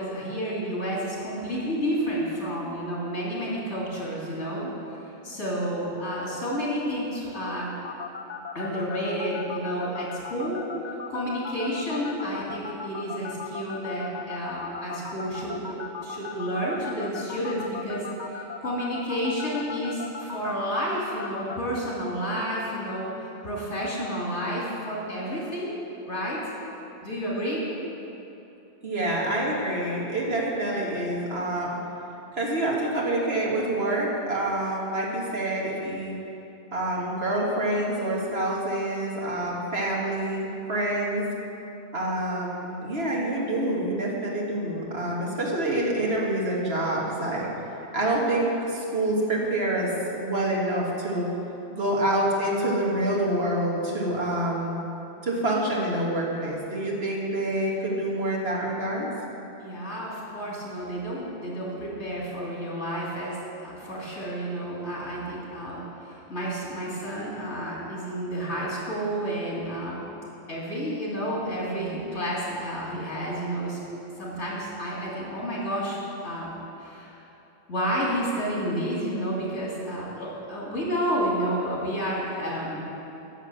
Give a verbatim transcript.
Here in the U S is completely different from, you know, many, many cultures, you know. So, uh, so many things are underrated, you know, at school. Communication, I think it is a skill that uh, a school should, should learn to the students, because communication is for life, you know, personal life, you know, professional life, for everything, right? Do you agree? Yeah, I agree. It definitely is. Um, because you have to communicate with work. Um, like you said, if you um, girlfriends or spouses, um, family, friends. Um, yeah, you do. You definitely do. Um, especially in interviews and jobs. Like, I don't think schools prepare us well enough to go out into the real world to um, to function in a workplace. Do you think they could do more in that regards? Yeah, of course, you know, they don't they don't prepare for real life, as uh, for sure, you know. I, I think um, my s- my son uh, is in the high school, and um, every you know every class uh, he has, you know, is, sometimes I, I think, oh my gosh, um, why he's studying this, you know, because uh, uh, we know, you know, we are. Um,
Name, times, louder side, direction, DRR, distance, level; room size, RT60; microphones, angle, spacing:
voice 1, 0.0-4.7 5.0-7.7 8.5-23.1 23.4-25.8 26.1-26.4 27.0-27.6 59.6-70.0 70.5-73.8 74.2-76.5 76.8-77.2 77.7-82.8, equal, 90° left, -5 dB, 2.9 m, -30 dB
sound 1, 7.8-21.6, left 6 dB, 50° left, 0.6 m, -36 dB
voice 2, 28.8-31.8 32.3-36.1 36.7-41.3 41.9-47.5 47.9-51.3 51.7-54.8 55.2-59.1, right 1 dB, 65° right, -3 dB, 2.0 m, -27 dB
10.0 x 6.3 x 7.6 m, 2.9 s
omnidirectional pair, 1.1 m